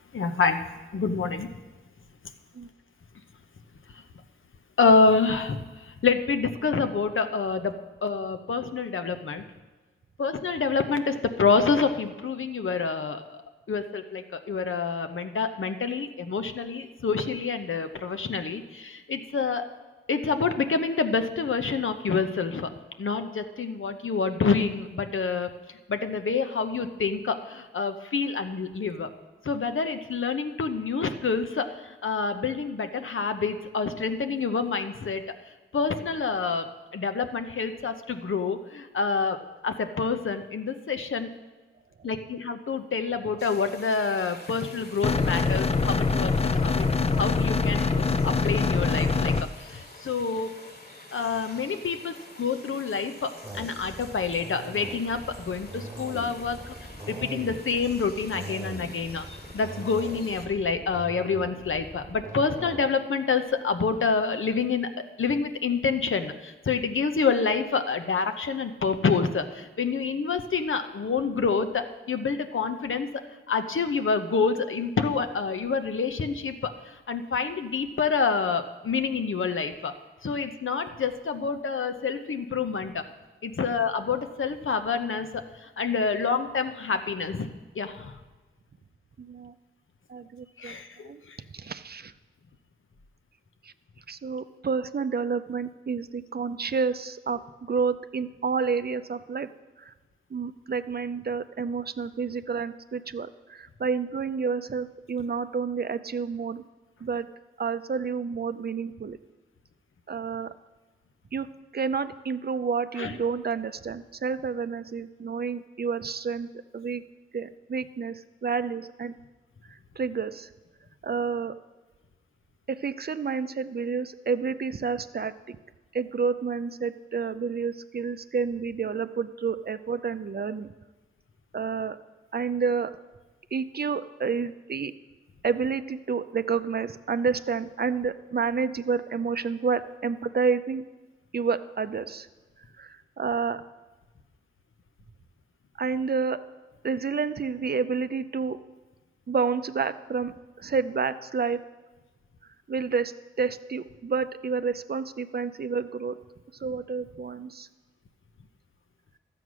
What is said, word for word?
Yeah, hi. Good morning. Uh, Let me discuss about uh, the uh, personal development. Personal development is the process of improving your uh, yourself, like uh, your uh, mental, mentally, emotionally, socially, and uh, professionally. It's uh, it's about becoming the best version of yourself, not just in what you are doing, but uh, but in the way how you think, uh, feel, and live. So whether it's learning to new skills, uh, building better habits, or strengthening your mindset, personal uh, development helps us to grow uh, as a person. In this session, like we have to tell about uh, what the personal growth matters, how it works, and how it how you can apply in your life. Like uh, so, uh, many people go through life an autopilot, uh, waking up, going to school or work, repeating the same routine again and again. Uh, That's going in every life, uh, everyone's life. But personal development is about uh, living in living with intention. So it gives your life a direction and purpose. When you invest in uh, own growth, you build confidence, achieve your goals, improve uh, your relationship, and find deeper uh, meaning in your life. So it's not just about uh, self improvement, it's uh, about self awareness and uh, long term happiness. Yeah. Yeah, I agree with your point. So, personal development is the conscious of growth in all areas of life, mm, like mental, emotional, physical, and spiritual. By improving yourself, you not only achieve more but also live more meaningfully. Uh, you cannot improve what you don't understand. Self awareness is knowing your strength, weak, weakness, values, and triggers. Uh, A fixed mindset believes abilities are static. A growth mindset uh, believes skills can be developed through effort and learning. Uh, and uh, E Q is the ability to recognize, understand, and manage your emotions while empathizing your others. Uh, and uh, Resilience is the ability to bounce back from setbacks. Life will rest, test you, but your response defines your growth. So, what are the points?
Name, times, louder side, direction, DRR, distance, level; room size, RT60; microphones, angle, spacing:
voice 1, 0.1-0.6 0.9-1.5 4.8-7.7 8.0-9.4 10.2-13.4 13.7-19.6 20.1-22.7 23.0-29.1 29.4-35.2 35.7-41.3 42.0-46.9 47.2-50.5 51.1-56.7 57.1-59.2 59.5-64.9 65.2-73.1 73.5-79.9 80.2-83.0 83.4-87.5 87.8-88.1 90.6-91.4 113.0-113.1, left 5 dB, 70° left, 8 dB, 0.8 m, -27 dB
sound 1, 43.4-60.5, left 1 dB, 50° left, 2.0 m, -48 dB
sound 2, 45.0-49.4, left 4 dB, 30° left, 0.4 m, -24 dB
sound 3, 53.4-62.9, right 2 dB, 15° right, 1.6 m, -40 dB
voice 2, 89.2-89.5 90.1-90.8 91.0-91.2 91.5-92.1 93.6-93.7 94.1-99.5 99.8-99.9 100.3-106.6 107.0-107.3 107.6-109.2 110.1-110.5 111.3-111.5 111.7-116.5 116.7-117.0 117.3-119.1 120.0-120.5 121.0-121.5 122.7-125.6 125.9-130.7 131.5-132.0 132.3-132.9 133.5-134.9 135.4-140.8 141.3-142.3 142.8-143.6 145.8-146.4 146.8-148.6 149.3-151.6 152.7-153.1 153.4-156.2 156.6-157.7, right 5 dB, 50° right, 12 dB, 0.5 m, -29 dB
12.5 x 7.8 x 6.2 m, 1.2 s
wide cardioid pair, 65°, 21 cm